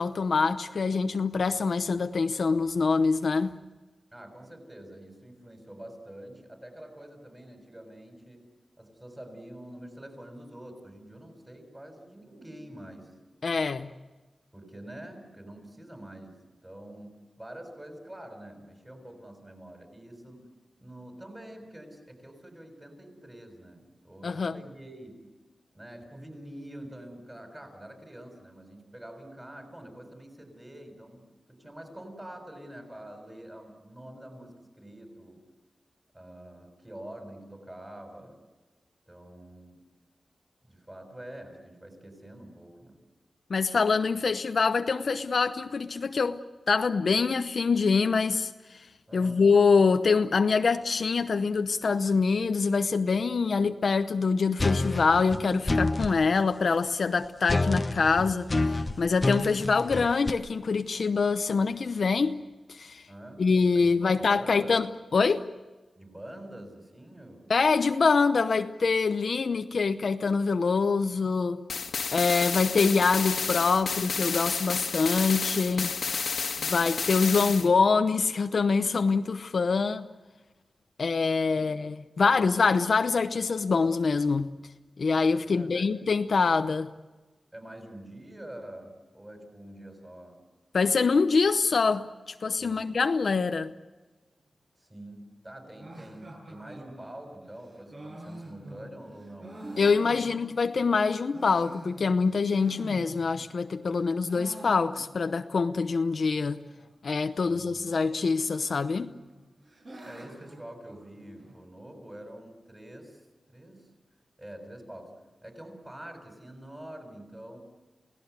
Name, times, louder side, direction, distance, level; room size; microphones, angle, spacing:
voice 1, 0.0-3.5 13.4-13.9 24.2-24.5 43.5-46.4 46.7-48.8 49.1-62.4 62.7-63.0 63.4-65.5 67.5-71.6 72.1-75.9 76.6-80.0 81.0-84.5 85.0-86.9 90.7-93.7 99.8-106.6 107.0-109.1, left 4 dB, 60° left, 0.8 m, -25 dB
voice 2, 4.1-8.5 8.8-13.1 13.5-13.7 14.5-20.5 20.8-25.3 25.7-35.4 36.1-38.4 39.1-39.8 40.6-43.0 49.1-49.4 63.1-63.5 63.7-64.8 66.0-67.5 81.5-81.6 82.2-82.7 85.4-85.9 87.5-90.4 92.6-92.9 94.7-100.2 107.5-107.8 110.0-113.9 114.4-117.6, right 1 dB, 15° right, 6.4 m, -46 dB
sound 1, 54.6-56.2 57.5-60.3, left 2 dB, 25° left, 1.0 m, -28 dB
sound 2, 71.7-77.7, left 5 dB, 90° left, 1.9 m, -31 dB
sound 3, 95.8-100.8 101.2-103.5 103.8-105.4 105.6-105.7 105.9-106.0 106.7-107.1 108.2-108.8 109.1-111.5, right 1 dB, 45° right, 7.3 m, -46 dB
29.0 x 18.0 x 8.3 m
wide cardioid pair, 135°, 0 cm